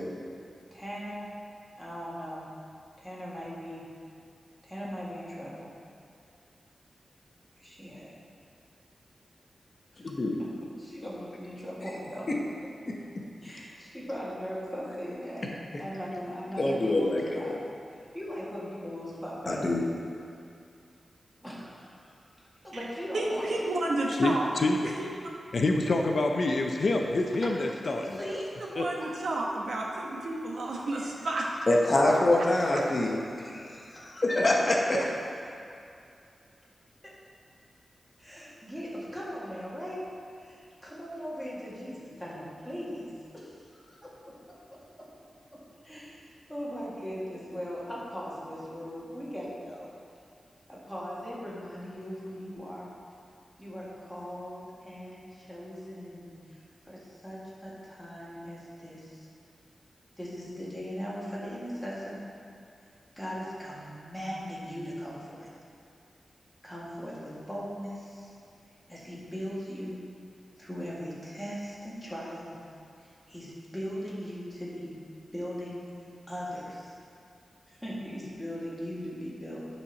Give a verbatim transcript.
Tanner, I don't know. Tanner might be, Tanner might be in trouble. Where's she at? She don't be in trouble. No. She probably nervous I said that. I'm not, I'm not don't do it like that. You like when people lose fuck. I do. Like you don't want he wanted to talk. See, see? And he was talking about me. It was him. It's him that started. He's the one to talk about taking people off the spot. That's time for now, I see. Get, come on now, right? Come on over into Jesus' time, please. Oh my goodness. Well, I'll pause this room. We got to go. I pause and remind you of who you are. You are called and chosen for such a time as this. This is the day and hour for the intercessor. God is commanding you to come forth. Come forth with boldness as He builds you through every test and trial. He's building you to be building others. He's building you to be built.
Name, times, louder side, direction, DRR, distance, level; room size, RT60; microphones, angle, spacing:
voice 1, 0.7-1.3 1.8-2.5 3.0-3.8 4.6-5.7 7.6-8.1 10.0-10.1 10.8-12.3 13.4-15.4 15.8-17.5 18.1-19.9 21.4-23.6 27.9-28.7 30.9-31.0 31.9-32.0 38.2-40.0 40.4-44.1 45.8-49.9 50.7-52.9 53.6-56.3 56.9-59.3 60.2-62.2 63.2-65.5 66.6-68.3 68.9-70.0 70.6-72.6 73.0-74.9 75.3-75.9 76.3-76.9 77.7-79.7, equal, ahead, -7 dB, 1.8 m, -39 dB
voice 2, 10.0-10.3 16.6-17.5 19.5-19.8 31.7-33.1 33.4-35.0, left 1 dB, 30° left, -1 dB, 0.9 m, -25 dB
voice 3, 23.1-24.5 24.8-25.2 28.7-31.5 32.3-32.5, right 2 dB, 75° right, -2 dB, 1.2 m, -31 dB
voice 4, 24.2-24.9 25.5-28.2 28.8-28.9, left 2 dB, 50° left, 3 dB, 0.5 m, -27 dB
9.7 x 4.2 x 5.8 m, 2.4 s
wide cardioid pair, 175°, 0 cm